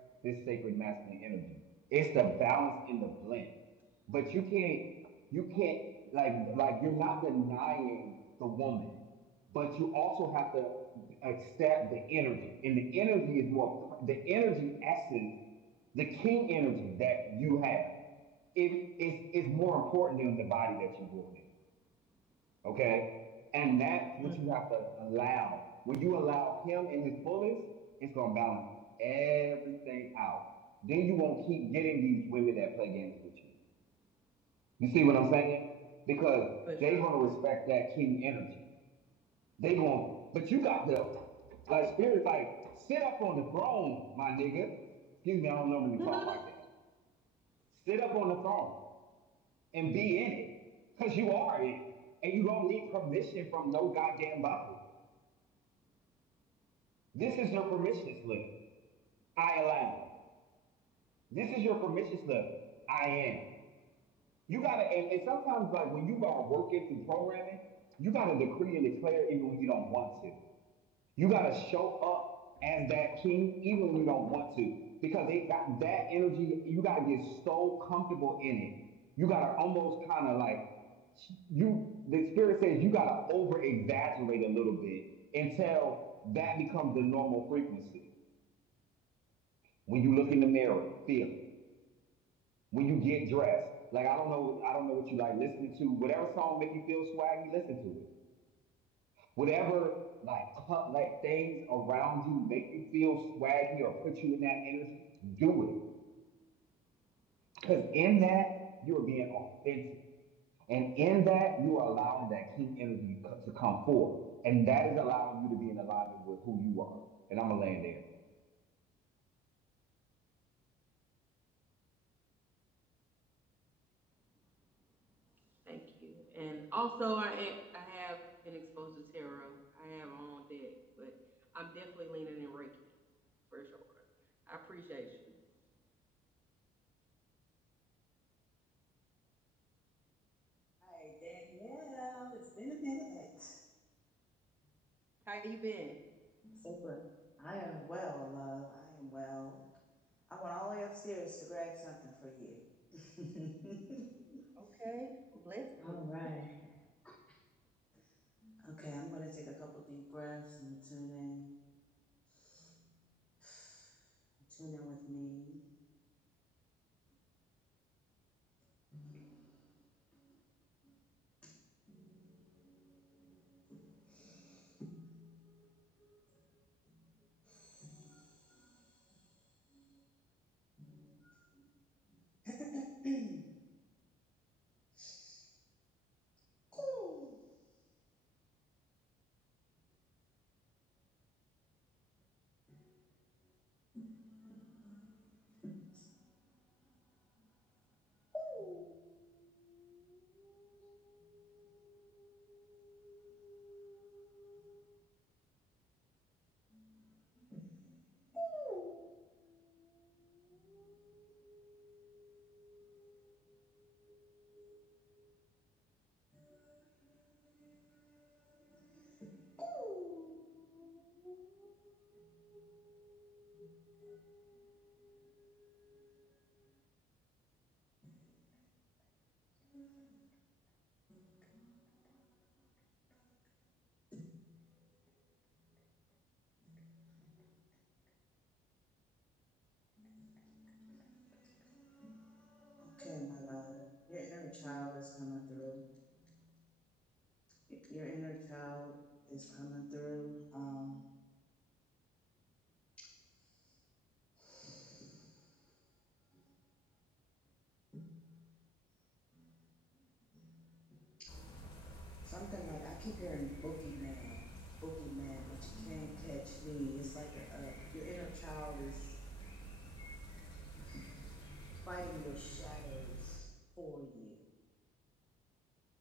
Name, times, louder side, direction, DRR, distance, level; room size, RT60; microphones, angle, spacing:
voice 1, 0.2-1.6 1.9-3.5 4.1-4.8 5.3-5.8 6.1-8.1 8.4-8.9 9.5-15.3 15.9-17.9 18.6-21.3 22.6-23.1 23.5-25.6 25.9-27.6 28.0-28.6 29.0-30.4 30.8-33.1 34.8-35.7 36.1-36.5 36.8-38.5 39.6-41.2 41.7-42.5 42.9-44.7 45.2-46.3 47.9-48.7 49.7-50.5 51.0-51.8 52.2-54.8 57.1-58.5 59.4-60.1 61.3-62.5 62.9-63.4 64.5-67.6 68.0-70.3 71.2-72.3 72.6-74.7 75.0-78.7 79.2-80.6 81.2-81.8 82.1-85.0 85.3-87.8 89.9-91.4 92.7-93.6 93.9-98.0 99.4-100.0 100.2-105.8 107.6-108.5 108.8-109.8 110.7-114.1 114.4-117.0 117.3-118.0, right 9 dB, 80° right, 9 dB, 1.0 m, -33 dB
voice 2, 36.7-37.0 46.0-46.4 57.8-57.9 125.7-131.2 131.5-132.7 133.5-133.8 134.5-135.4 145.3-146.0 154.6-156.1, right 2 dB, 10° right, 3 dB, 1.4 m, -43 dB
voice 3, 140.8-143.6 146.4-147.0 147.4-149.6 150.3-152.6 152.9-154.8 155.3-155.4 155.8-156.8 157.0-157.4 157.9-158.1 158.4-161.5 162.3-163.1 163.4-164.0 164.5-165.8 168.9-169.7 170.2-170.4 170.8-170.9 171.4-171.6 171.9-176.5 176.8-180.0 180.8-181.6 182.1-183.5 184.9-185.5 186.7-187.4 192.7-193.0 193.9-196.3 198.3-205.0 206.7-208.1 208.3-215.5 216.3-226.4 228.0-228.7 229.7-230.3 231.1-232.3 233.2-233.3 234.1-234.8 235.5-235.7 236.6-237.6 240.0-245.8 246.1-246.5 247.7-248.9 249.3-251.0 253.4-253.8 254.4-255.7 256.3-256.5 257.9-258.5 259.3-259.6 260.3-261.6 262.2-264.4 264.8-269.1 270.8-271.5 271.9-273.5 273.8-274.4, equal, 5° left, -5 dB, 2.4 m, -49 dB
sound 1, 261.3-273.4, right 1 dB, 30° left, 3.8 m, -50 dB
20.0 x 7.1 x 3.6 m, 1.3 s
cardioid pair, 110°, 17 cm